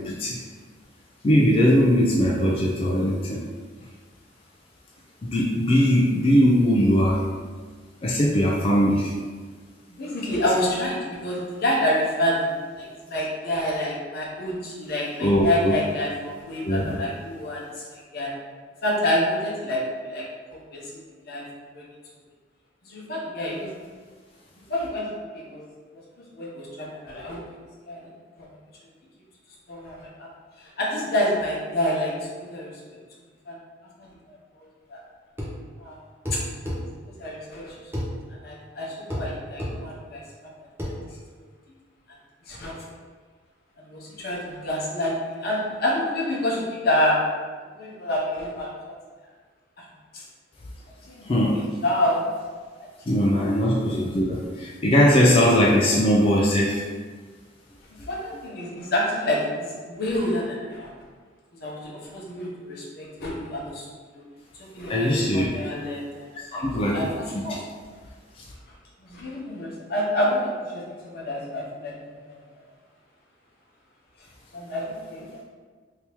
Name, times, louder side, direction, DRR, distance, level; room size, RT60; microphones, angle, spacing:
voice 1, 0.0-0.4 1.2-3.4 5.2-7.2 8.0-9.1 15.2-15.7 16.6-17.0 51.3-51.7 53.1-56.8 64.9-65.5 66.5-67.6, equal, 30° left, -3 dB, 0.3 m, -20 dB
voice 2, 10.0-18.3 18.8-20.2 20.7-20.8 21.3-21.4 21.7-21.8 22.9-23.7 24.7-25.7 26.4-27.4 27.9-28.1 29.7-30.3 30.6-32.8 33.5-33.6 34.3-34.4 34.9-35.0 35.8-36.0 36.3-36.4 37.2-37.7 38.4-40.2 42.5-42.8 43.9-47.2 47.8-48.7 50.1-50.2 51.2-52.2 53.5-53.6 58.0-60.9 61.6-63.9 64.1-64.2 64.7-66.3 66.5-66.6 66.9-67.1 67.4-67.6 69.0-72.0 72.3-72.4 74.5-75.3, left 1 dB, 55° left, -5 dB, 0.8 m, -28 dB
sound 1, 35.4-35.6 36.3-36.8 37.9-38.1 39.1-39.3 39.6-39.8 40.8-41.0, equal, 10° right, 0.7 m, -29 dB
3.4 x 2.8 x 2.9 m, 1.5 s
head